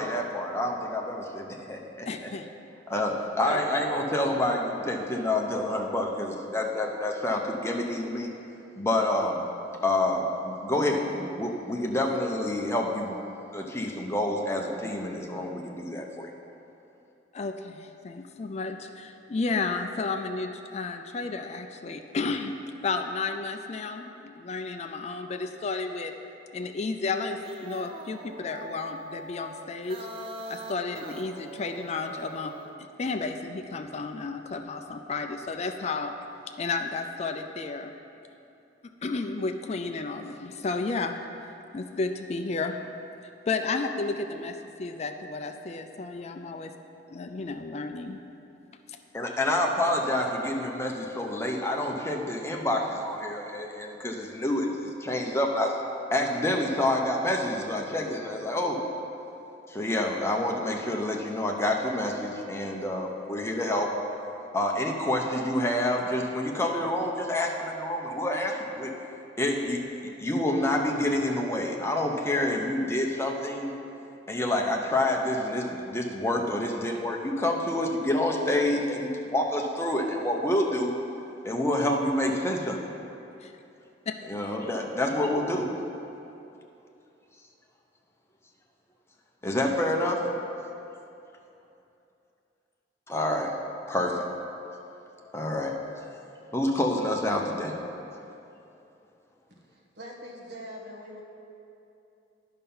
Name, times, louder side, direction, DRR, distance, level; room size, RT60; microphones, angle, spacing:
voice 1, 0.0-2.1 2.9-8.3 8.8-9.4 9.8-13.2 13.5-16.3 49.1-55.7 56.1-58.8 59.7-63.9 64.5-68.9 69.4-69.8 70.2-73.7 74.3-80.9 81.4-82.8 84.3-85.7 89.4-90.3 93.1-93.5 93.9-94.3 95.3-95.7 96.5-97.7, left 1 dB, 15° left, 0 dB, 0.8 m, -28 dB
voice 2, 2.1-2.5 3.4-3.6 11.9-12.1 17.3-22.5 22.8-26.1 26.5-30.0 30.5-32.5 33.0-36.1 36.6-37.9 39.0-41.2 41.7-42.8 43.5-46.7 47.1-48.2 48.9-49.0 83.4-83.5 84.1-84.2, left 3 dB, 35° left, 6 dB, 0.4 m, -32 dB
sound 1, 27.3-32.8, right 2 dB, 30° right, 0.5 m, -42 dB
voice 3, 99.7-101.2, equal, 65° right, -2 dB, 1.3 m, -43 dB
10.5 x 5.6 x 5.5 m, 2.8 s
head